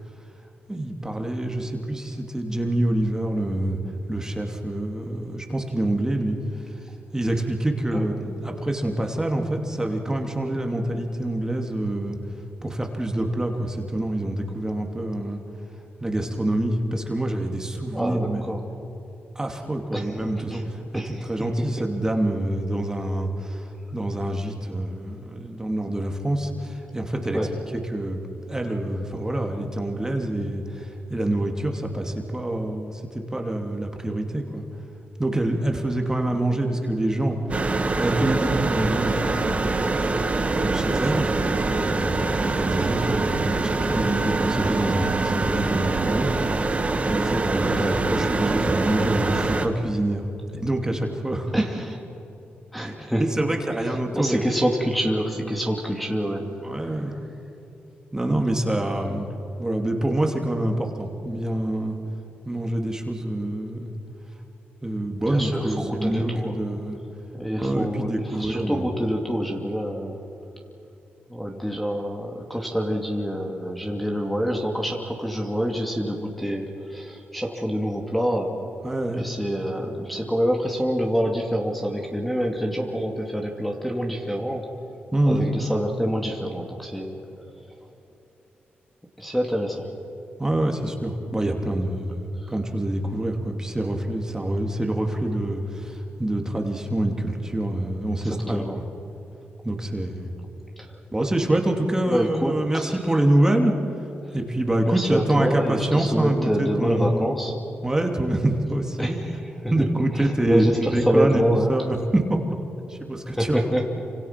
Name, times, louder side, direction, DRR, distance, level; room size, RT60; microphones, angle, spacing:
voice 1, 0.7-3.8 4.1-6.3 7.1-12.2 12.6-15.4 16.0-18.5 19.3-23.6 23.9-27.4 27.9-28.2 28.5-33.0 33.3-34.6 35.2-37.4 38.0-39.7 40.5-46.6 47.0-50.3 50.5-51.5 52.8-54.4 56.6-57.1 58.1-59.3 59.6-62.0 62.4-63.9 64.8-67.0 67.6-68.9 78.8-79.2 85.1-85.5 90.4-98.8 99.6-100.3 101.1-103.7 104.3-107.3 107.8-109.2 109.7-111.4 111.7-112.4 112.9-113.6, right 1 dB, 15° right, 3 dB, 2.8 m, -26 dB
voice 2, 17.9-18.6 19.9-20.1 20.5-20.6 20.9-21.3 21.6-21.7 27.3-27.5 47.8-48.0 51.5-51.8 52.7-53.2 53.8-56.5 56.8-57.0 65.3-66.6 67.3-70.2 71.3-78.7 79.1-84.7 85.3-87.2 89.2-89.9 98.2-98.8 102.0-103.0 104.8-107.6 109.0-109.3 109.8-109.9 110.2-111.8 113.3-114.0, equal, ahead, 1 dB, 2.6 m, -26 dB
sound 1, 37.5-49.7, right 3 dB, 30° right, 2.1 m, -24 dB
27.5 x 25.5 x 6.0 m, 2.9 s
cardioid pair, 80°, 4 cm